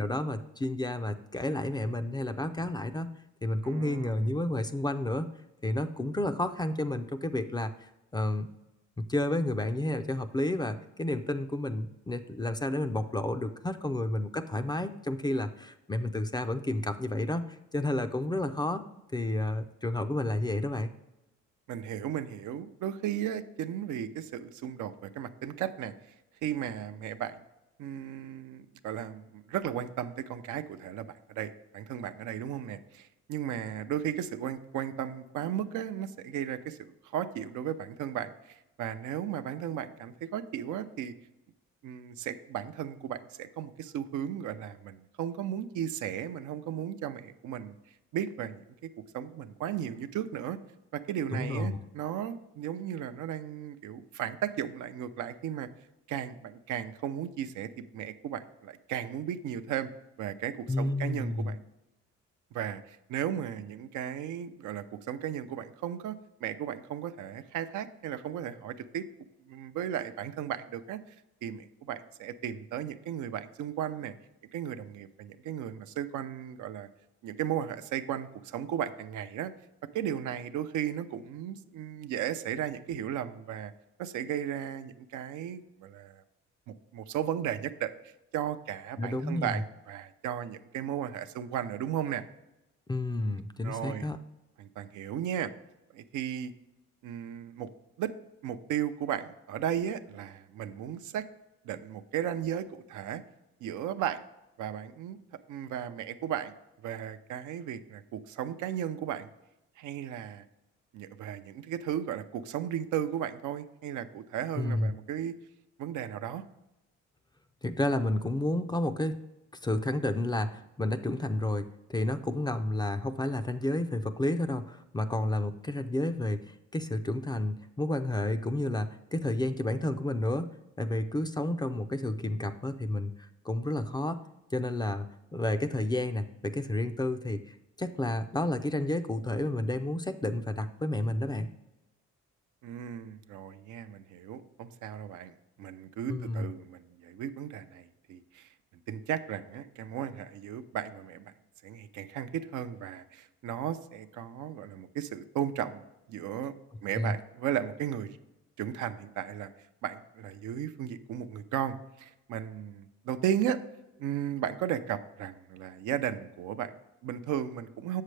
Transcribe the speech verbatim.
Nào đó mà chuyên gia mà kể lại với mẹ mình hay là báo cáo lại đó, thì mình cũng nghi ngờ những mối quan hệ xung quanh nữa, thì nó cũng rất là khó khăn cho mình trong cái việc là, ờ, chơi với người bạn như thế nào cho hợp lý và cái niềm tin của mình n làm sao để mình bộc lộ được hết con người mình một cách thoải mái, trong khi là mẹ mình từ xa vẫn kìm cặp như vậy đó, cho nên là cũng rất là khó. Thì, ờ, trường hợp của mình là như vậy đó bạn. Mình hiểu, mình hiểu. Đôi khi á, chính vì cái sự xung đột về cái mặt tính cách nè, khi mà mẹ bạn, ừm, gọi là, rất là quan tâm tới con cái, cụ thể là bạn ở đây, bản thân bạn ở đây, đúng hông nè? Nhưng mà đôi khi cái sự quan quan tâm quá mức á, nó sẽ gây ra cái sự khó chịu đối với bản thân bạn. Và nếu mà bản thân bạn cảm thấy khó chịu á, thì, ừm, sẽ bản thân của bạn sẽ có một cái xu hướng, gọi là, mình không có muốn chia sẻ, mình hông có muốn cho mẹ của mình biết về những cái cuộc sống của mình quá nhiều như trước nữa. Và cái điều Đúng này á, rồi. nó giống như là nó đang, kiểu, phản tác dụng lại ngược lại khi mà càng bạn càng không muốn chia sẻ thì mẹ của bạn lại càng muốn biết nhiều thêm về cái cuộc sống cá nhân của bạn. Ừm. Và nếu mà những cái, gọi là, cuộc sống cá nhân của bạn không có mẹ của bạn không có thể khai thác hay là không có thể hỏi trực tiếp, ừm, với lại bản thân bạn được á, thì mẹ của bạn sẽ tìm tới những cái người bạn xung quanh nè, những cái người đồng nghiệp và những cái người mà xoay quanh, gọi là, những cái mối quan hệ xoay quanh cuộc sống của bạn hàng ngày đó. Và cái điều này đôi khi nó cũng s ưm, dễ xảy ra những cái hiểu lầm và nó sẽ gây ra những cái, gọi là, một một số vấn đề nhất định cho cả Nói bản đúng thân bạn nha. và cho những cái mối quan hệ xung quanh nữa, đúng hông nè? Ừm, chính xác Rồi, đó. hoàn toàn hiểu nha. Vậy thì, ừm, mục đích, mục tiêu của bạn ở đây á là mình muốn xác định một cái ranh giới cụ thể giữa bạn và bản th ừm, và mẹ của bạn về cái việc là cuộc sống cá nhân của bạn, hay là nh về những cái thứ, gọi là, cuộc sống riêng tư của bạn thôi, hay là cụ thể hơn là về một Ừm. cái vấn đề nào đó? Thiệt ra là mình cũng muốn có một cái sự khẳng định là mình đã trưởng thành rồi, thì nó cũng ngầm là hông phải là ranh giới về vật lý thôi đâu, mà còn là một cái ranh giới về cái sự trưởng thành, mối quan hệ cũng như là cái thời gian cho bản thân của mình nữa. Tại vì cứ sống trong một cái sự kìm cặp á thì mình cũng rất là khó, cho nên là về cái thời gian nè, về cái sự riêng tư thì chắc là đó là cái ranh giới cụ thể mà mình đang muốn xác định và đặt với mẹ mình đó bạn. Ừm, rồi nha, mình hiểu, hông sao đâu bạn. Mình cứ từ từ Ừm. mình giải quyết vấn đề này thì mình tin chắc rằng á, cái mối quan hệ giữa bạn và mẹ bạn sẽ ngày càng khăng khít hơn và nó sẽ có, gọi là, một cái sự tôn trọng giữa Ô mẹ kê. bạn với lại một cái người trưởng thành hiện tại là bạn là dưới phương diện của một người con. Mình đầu tiên á, ừm, bạn có đề cập rằng là gia đình của bạn bình thường mình cũng hông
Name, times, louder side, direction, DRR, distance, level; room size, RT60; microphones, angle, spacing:
voice 1, 0.0-3.1 3.4-5.3 5.6-8.5 9.0-18.8 19.1-20.9 51.3-51.8 60.7-61.5 89.0-89.6 92.9-94.2 114.6-114.9 117.6-119.2 119.6-130.5 130.8-133.1 133.4-134.2 134.5-141.5 146.1-146.5 156.9-157.1, left 1 dB, 15° left, 9 dB, 0.4 m, -31 dB
voice 2, 3.6-4.3 21.7-25.9 26.4-27.4 27.8-41.1 41.8-47.8 48.1-50.6 50.9-55.7 56.1-59.9 60.2-61.6 62.5-66.1 66.4-69.1 69.5-71.2 71.4-74.1 74.5-76.9 77.2-79.5 79.9-83.7 84.0-86.2 86.7-92.2 93.6-94.1 94.6-95.5 95.9-96.5 97.0-97.7 98.0-98.1 98.4-101.2 101.6-103.2 103.6-104.2 104.6-105.2 105.5-106.5 106.8-109.3 109.8-110.4 110.9-115.4 115.8-116.4 142.6-148.5 148.9-151.3 151.6-155.8 156.1-156.5 156.8-158.2 158.6-159.5 159.8-163.6 164.0-168.0, right 10 dB, 80° right, 10 dB, 0.6 m, -35 dB
7.4 x 6.5 x 3.2 m, 0.97 s
cardioid pair, 90°, 30 cm